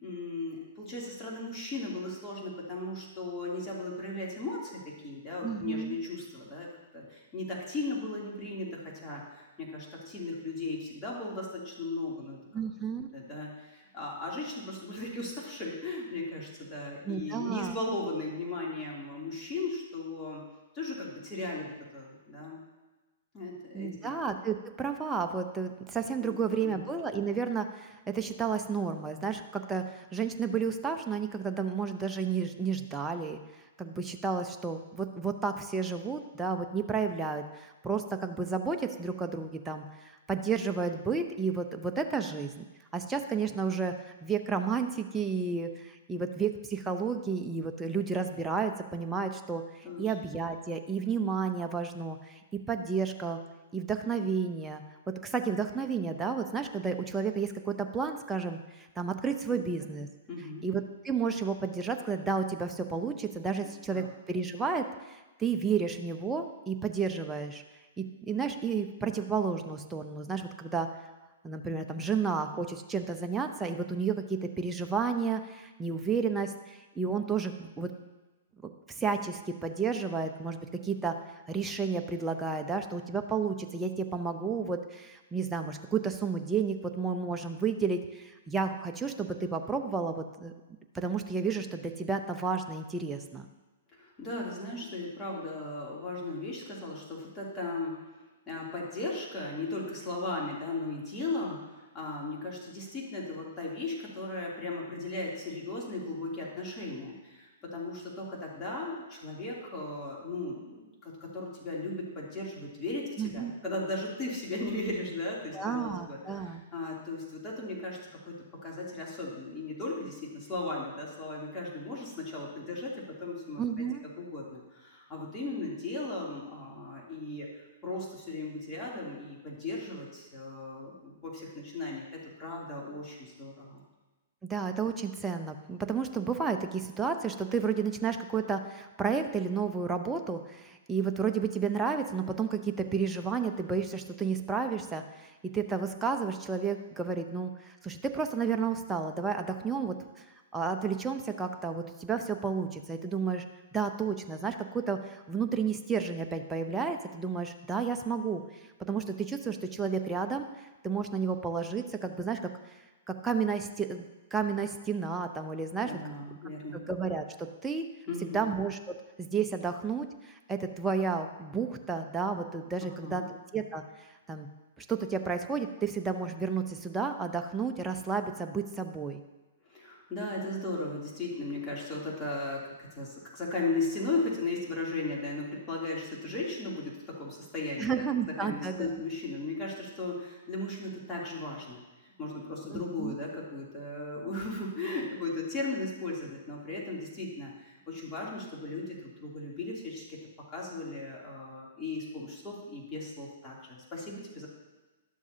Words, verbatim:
М, получается, со стороны мужчины было сложно, потому что нельзя было проявлять эмоции такие, да, вот Мгм. нежные чувства, да, как-то не тактильно было не принято, хотя, мне кажется, тактильных людей всегда было достаточно много, но это как-то, Мгм. да, да. А, а женщины просто были такие уставшие, мне кажется, да, и не Да. избалованные вниманием мужчин, что тоже как бы теряли вот это, да, это эти Да, ты ты права. Вот, э, совсем другое время Мгм. было, и, наверно, это считалось нормой. Знаешь, как-то женщины были уставшие, но они как-то там, может, даже не ж не ждали. Как бы считалось, что вот вот так все живут, да, вот не проявляют. Просто как бы заботятся друг о друге, там, поддерживают быт, и вот вот это жизнь. А сейчас, конечно, уже век романтики и и вот век психологии, и вот люди разбираются, понимают, что и Точно. объятия, и внимание важно, и поддержка, и вдохновение. Вот, кстати, вдохновение, да, вот знаешь, когда у человека есть какой-то план, скажем, там, открыть свой бизнес, Мгм. и вот ты можешь его поддержать, сказать: "Да, у тебя все получится". Даже если человек Да. переживает, ты веришь в него и поддерживаешь. И и знаешь, и в противоположную сторону. Знаешь, вот когда, например, там жена хочет чем-то заняться, и вот у нее какие-то переживания, неуверенность, и он тоже вот в всячески поддерживает, может быть, какие-то решения предлагает, да, что у тебя получится, я тебе помогу, вот, не знаю, может, какую-то сумму денег вот мы можем выделить. Я хочу, чтобы ты попробовала, вот, э, потому что я вижу, что для тебя это важно, интересно. Да, ты знаешь, что и правда важную вещь сказала, что вот эта, а, поддержка не только словами, да, но и делом, а, мне кажется, действительно, это вот та вещь, которая прям определяет серьезные глубокие отношения. Потому что только тогда человек, э, ну, кот который тебя любит, поддерживает, верит в тебя, Мгм. когда даже ты в себя не веришь, да, то есть, казалось Да, бы. да. А, то есть вот это, мне кажется, какой-то показатель особенный. И не только действительно словами, да, словами каждый может сначала поддержать, а потом всё может пойти Мгм. как угодно. А вот именно делом, а, и просто всё время быть рядом и поддерживать, э, во всех начинаниях- это правда очень здорово. Да, это очень ценно, м, потому что бывают такие ситуации, что ты вроде начинаешь какой-то проект или новую работу, и вот вроде бы тебе нравится, но потом какие-то переживания, ты боишься, что ты не справишься, и ты это высказываешь, человек говорит: "Ну, слушай, ты просто, наверное, устала, давай отдохнем, вот, а, отвлечемся как-то, вот у тебя все получится". И ты думаешь: "Да, точно". Знаешь, какой-то внутренний стержень опять появляется, ты думаешь: "Да, я смогу". Потому что ты чувствуешь, что человек рядом, ты можешь на него положиться, как бы, знаешь, как как каменная сте каменная стена там, или знаешь, вот как Да, как как верно. говорят, что ты всегда Мгм. можешь вот здесь отдохнуть, это твоя бухта, да, вот ты даже когда ты Ага. где-то там что-то у тя происходит, ты всегда можешь вернуться сюда, отдохнуть, расслабиться, быть собой. Да, это здорово. Действительно, мне кажется, вот это, как это, за как за каменной стеной, хоть оно и есть выражение, да, но предполагаешь, что эта женщина будет в таком состоянии, да, как за каменной стеной с Да-да-да. мужчиной. Мне кажется, что для мужчин это также важно. Можно просто другую, Мгм. да, какую-то какой-то термин использовать, но при этом действительно очень важно, чтобы люди друг друга любили, всячески это показывали, а, и с помощью слов, и без слов также. Спасибо тебе за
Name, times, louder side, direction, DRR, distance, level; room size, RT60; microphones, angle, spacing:
voice 1, 0.0-6.7 6.9-12.4 13.1-20.4 20.7-22.6 23.3-24.1 26.2-26.3 26.6-26.8 49.8-50.0 59.5-59.7 60.3-60.6 63.9-64.1 94.0-97.9 98.5-101.6 101.9-113.1 113.3-118.0 118.2-118.4 118.6-123.6 124.2-132.0 132.4-133.8 165.8-166.8 168.1-168.4 173.0-173.3 179.7-188.0 188.4-191.8 192.2-200.2 200.5-204.5, left 2 dB, 20° left, -5 dB, 2.9 m, -36 dB
voice 2, 5.4-6.0 12.5-13.1 17.0-17.7 23.7-33.4 33.8-42.6 42.9-43.9 44.2-52.4 52.7-53.4 53.7-54.8 55.2-60.1 60.6-67.6 68.0-70.9 71.4-77.9 78.9-81.2 81.5-90.5 90.9-93.4 113.2-113.5 115.5-116.6 123.6-124.0 134.5-150.2 150.5-153.4 153.7-158.4 158.8-160.5 160.8-162.4 163.1-166.0 166.7-167.9 168.2-174.5 174.8-179.2 187.8-188.9 192.7-193.2, right 5 dB, 10° right, 4 dB, 0.7 m, -32 dB
12.0 x 7.2 x 2.8 m, 1.2 s
hypercardioid pair, 120°, 0 cm